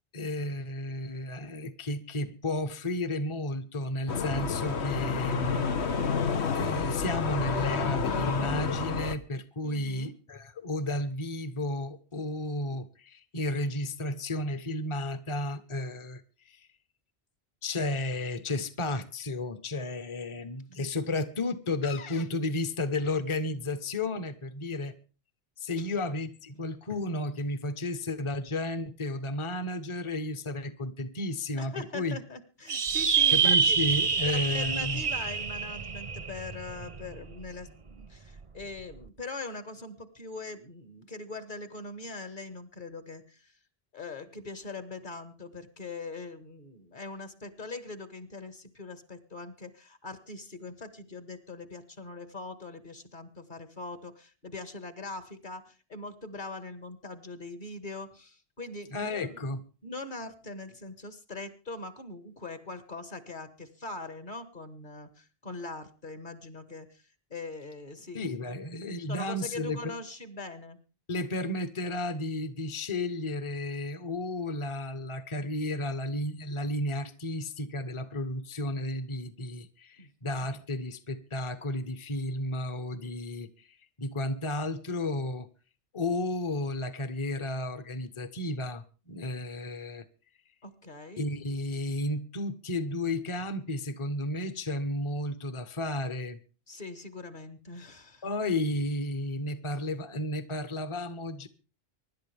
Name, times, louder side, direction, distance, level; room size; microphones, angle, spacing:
voice 1, 0.1-5.6 6.5-16.7 17.6-24.9 25.6-32.2 33.3-35.0 58.9-59.6 68.1-70.0 71.1-83.7 84.0-85.5 85.9-90.0 91.2-96.4 98.2-101.5, left 1 dB, 30° left, 1.1 m, -33 dB
sound 1, 4.1-9.2, left 5 dB, 85° left, 1.4 m, -29 dB
voice 2, 9.6-10.1 25.8-25.9 31.6-33.8 34.2-43.5 43.9-59.4 59.8-67.0 67.3-68.5 69.1-70.8 80.0-80.1 90.6-91.2 96.7-98.2, left 3 dB, 45° left, 2.1 m, -42 dB
sound 2, 32.7-37.4, right 6 dB, 35° right, 0.8 m, -27 dB
24.5 x 11.5 x 3.5 m
omnidirectional pair, 1.1 m